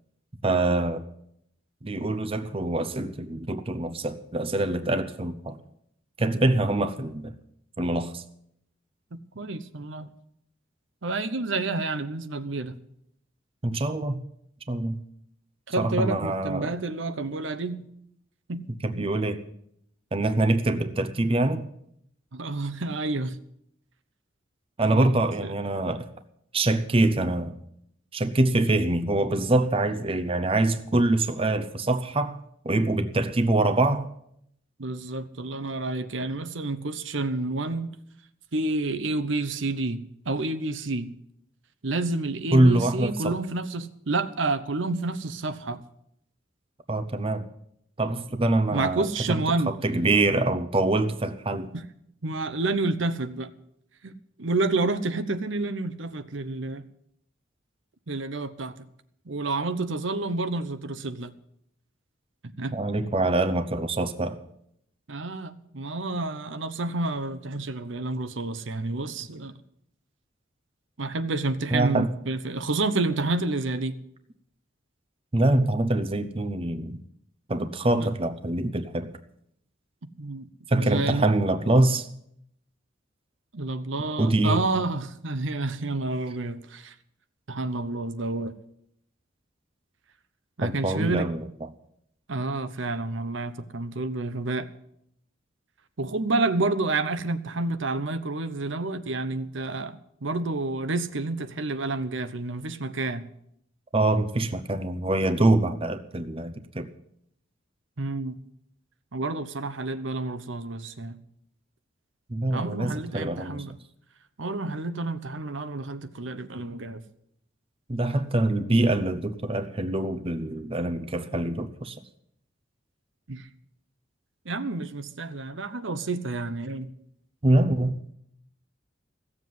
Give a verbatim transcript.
فبيقولوا ذاكروا أسئلة الدكتور نفسها، الأسئلة اللي اتقالت في المحاضرة كاتبينها هما في ال- في الملخص. طب كويس والله، هو هيجيب زيها يعني بنسبة كبيرة. إن شاء الله إن شاء الله. خدت بصراحة بالك من ما التنبيهات اللي هو كان بيقولها دي؟ كان بيقول إيه؟ إن إحنا نكتب بالترتيب يعني. ايوه. أنا برضه يعني أنا شكيت أنا شكيت في فهمي هو بالظبط عايز إيه، يعني عايز كل سؤال في صفحة ويبقوا بالترتيب ورا بعض. بالظبط، الله ينور عليك. يعني مثلا question واحد في A و B و C D أو A B C، لازم ال A كل B واحدة في C كلهم في صفحة. نفس الص- لأ كلهم في نفس الصفحة. اه تمام. طب افرض انا مع ما question كتبت واحد بخط كبير او طولت في الحل. ما لن يلتفت بقى، بقول لك لو رحت لحتة تاني لن يلتفت لل... للإجابة بتاعتك، ولو عملت تظلم برضه مش هترصد لك. عليك وعلى قلمك الرصاص بقى. اه، ما هو انا بصراحة ما بمتحنش غير بقلم رصاص يعني. بص، ما احبش يا امتحن حد. في... في- خصوصا في الامتحانات اللي زي دي. لا الامتحانات اللي زي دي انت بتخاطر لو خليك بالحبر. فاكر امتحان عشان لابلاس او لابلاس، دي اي؟ اه. يا يا نهار ابيض، امتحان لابلاس دوت ما كان كانش فيه طويل أوي غير. والله. اه فعلا والله، طب كان طول بغباء. وخد بالك برضو يعني اخر امتحان بتاع الميكروويفز دوت، يعني انت برضو ريسك اللي انت تحل بقلم جاف لان مفيش مكان. اه مفيش مكان، يعني هو يا دوب على قد اللي هتكتبه. امم برضه بصراحة حليت بقلم رصاص بس يعني. لا لا عمري ما لازم حليت اي تختار قلم امتحان بقى. رصاص. عمري ما حليت ولا امتحان من اول ما دخلت الكلية دي بقلم جاف. ده حتى البيئة اللي الدكتور قال حلوه بالقلم الكاف حل بالرصاص. يا عم مش مستاهلة، ده حاجة بسيطة يعني. لا لا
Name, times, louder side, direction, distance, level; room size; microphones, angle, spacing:
voice 1, 0.4-1.1 1.8-5.6 6.2-7.3 7.8-8.2 13.6-14.2 14.7-15.0 15.8-16.8 18.8-19.4 20.1-21.6 24.8-26.1 26.5-27.6 28.1-32.4 32.6-34.1 42.5-43.4 46.9-47.5 48.0-49.4 49.7-51.7 62.7-64.4 71.7-72.1 75.3-77.0 77.5-79.1 80.7-82.1 84.2-84.6 90.6-91.7 103.9-106.9 112.3-113.6 117.9-122.0 127.4-128.0, right 2 dB, 30° right, 0.7 m, -24 dB
voice 2, 9.1-10.1 11.0-12.8 15.7-17.9 18.5-19.1 22.3-23.4 24.8-25.1 25.4-25.5 34.8-38.0 38.5-41.1 41.8-45.8 48.7-49.7 51.7-51.8 52.2-53.5 54.0-56.9 58.1-58.8 59.3-61.3 62.6-62.8 65.1-69.5 71.0-74.0 78.0-78.1 80.2-81.3 83.5-86.9 87.5-88.5 90.6-91.3 92.3-94.7 96.0-103.2 108.0-108.4 109.1-111.2 112.5-113.7 114.4-117.0 123.3-123.5 124.4-126.9, right 2 dB, 70° right, 0.9 m, -29 dB
15.5 x 7.5 x 9.4 m
head